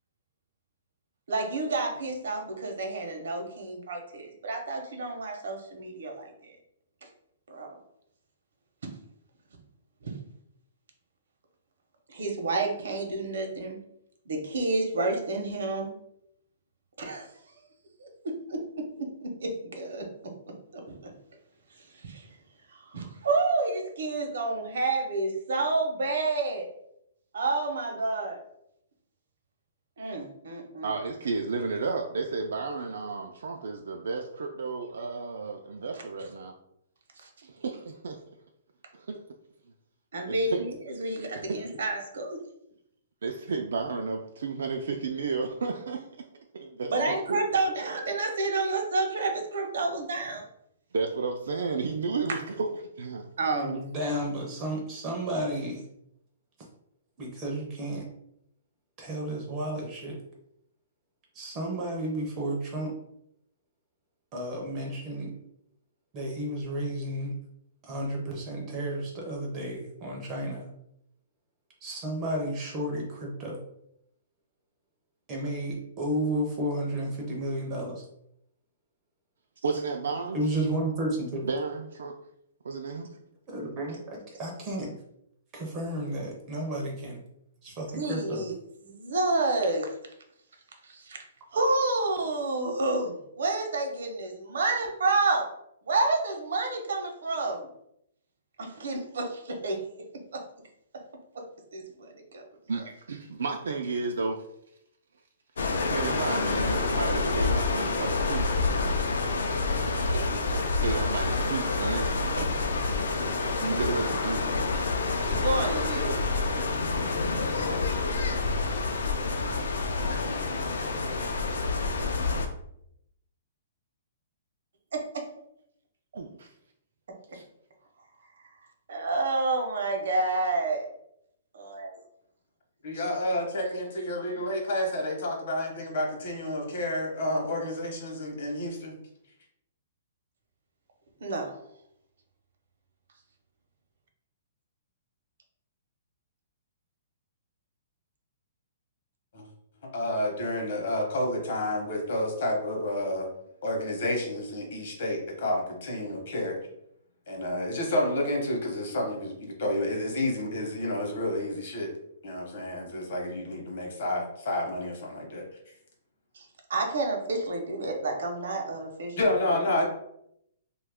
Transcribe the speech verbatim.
Like you got pissed off because they had a No King protest, but I thought you don't watch social media like that, bro. His wife can't do nothing. The kids worse than him. Oh, his kids gonna have it so bad. Oh my God. Mm, mm, mm, uh, his kids living it up. They say Byron um, Trump is the best crypto uh, investor right now. I bet it is when you got the inside scoop. They say Byron up two hundred fifty mil. But ain't crypto down? Then I said on your stuff, Travis, crypto was down. That's what I'm saying. He knew it was going down. Um, down, but some somebody, because you can't tell this wallet shit, somebody before Trump uh, mentioned that he was raising one hundred percent tariffs the other day on China. Somebody shorted crypto and made over four hundred fifty million dollars. Wasn't that Byron? It was just one person. To Barron Trump? Wasn't that? I, I can't confirm that. Nobody can. It's fucking crypto. Jesus. Oh, where's they getting this money from? Where's this money coming from? I'm getting frustrated. Where is this money coming from? My thing is, though, oh my God. Do y'all uh, check into your legal aid class? Have they talked about anything about continuum of care uh, organizations in, in Houston? No. Uh, during the uh, COVID time, with those type of uh, organizations in each state, they call it continuum of care, and uh, it's just something to look into because it's something you can, you can throw your. It's easy. It's you know, it's really easy shit. You know what I'm saying? It's just like if you need to make side side money or something like that. I can't officially do that. Like I'm not an official. No, no, no.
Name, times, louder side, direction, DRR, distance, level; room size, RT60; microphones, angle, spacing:
voice 1, 1.3-6.6 7.5-7.8 10.0-10.2 12.1-13.8 14.3-15.9 17.0-17.3 18.0-20.1 20.7-21.1 22.0-22.3 22.7-26.7 27.3-28.4 30.0-30.9 37.2-37.3 40.1-42.4 46.9-50.4 53.4-53.8 87.9-88.6 88.8-89.9 90.8-91.2 91.5-95.5 95.8-97.7 98.6-99.8 100.3-100.4 101.3-101.4 101.7-102.4 115.3-116.2 124.9-125.0 128.9-130.9 131.5-131.9 141.2-141.6 166.3-169.6, right 3 dB, 70° right, 3 dB, 0.7 m, -29 dB
voice 2, 30.8-36.5 37.4-38.2 38.9-39.2 40.3-40.6 41.3-41.4 43.2-46.1 46.5-47.4 50.9-52.7 53.0-53.3 79.6-80.4 81.4-82.1 82.6-83.1 102.7-104.4 105.9-108.5 109.6-112.5 112.7-113.1 113.4-114.9 126.1-126.5 127.3-127.4, right 4 dB, 85° right, 2 dB, 0.3 m, -32 dB
voice 3, 53.5-55.8 57.2-58.0 59.0-60.2 61.3-62.9 64.3-65.3 66.1-67.3 67.9-70.7 71.8-73.6 75.3-78.0 80.3-81.4 83.5-84.9 85.5-87.2 87.6-88.4, right 1 dB, 15° right, -1 dB, 0.4 m, -32 dB
sound 1, 105.6-122.5, left 3 dB, 85° left, 0.5 m, -28 dB
voice 4, 132.8-138.9 149.3-149.4 149.9-153.3 153.6-156.6 157.3-161.9 162.2-165.4 169.2-169.8, left 1 dB, 45° left, 1 dB, 0.8 m, -30 dB
2.8 x 2.3 x 3.4 m, 0.76 s
hypercardioid pair, 180°, 0 cm